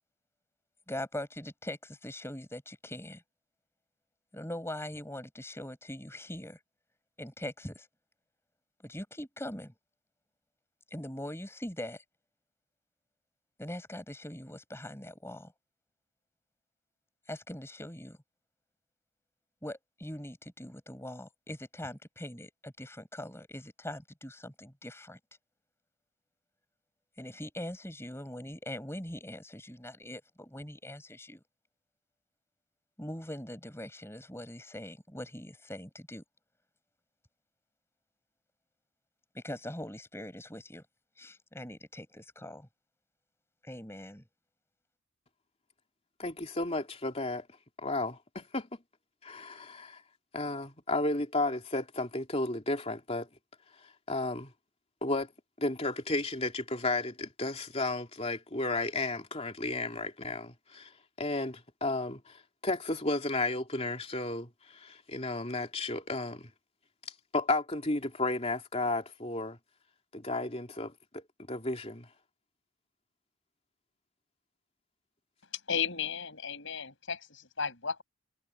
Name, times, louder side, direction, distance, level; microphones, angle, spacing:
voice 1, 0.9-3.2 4.3-6.6 7.2-7.9 8.8-9.7 10.9-12.0 13.6-15.5 17.3-18.2 19.6-25.2 27.2-31.4 33.0-36.2 39.3-40.8 41.2-42.7 43.6-44.2, left 1 dB, 10° left, 6.8 m, -42 dB
voice 2, 46.2-47.4 47.8-48.7 49.2-50.0 50.3-53.3 54.1-54.5 55.0-55.3 55.6-60.9 61.2-66.5 67.3-69.6 70.1-71.2 71.5-72.1, left 2 dB, 30° left, 3.0 m, -33 dB
voice 3, 75.5-78.0, left 6 dB, 60° left, 6.0 m, -34 dB
head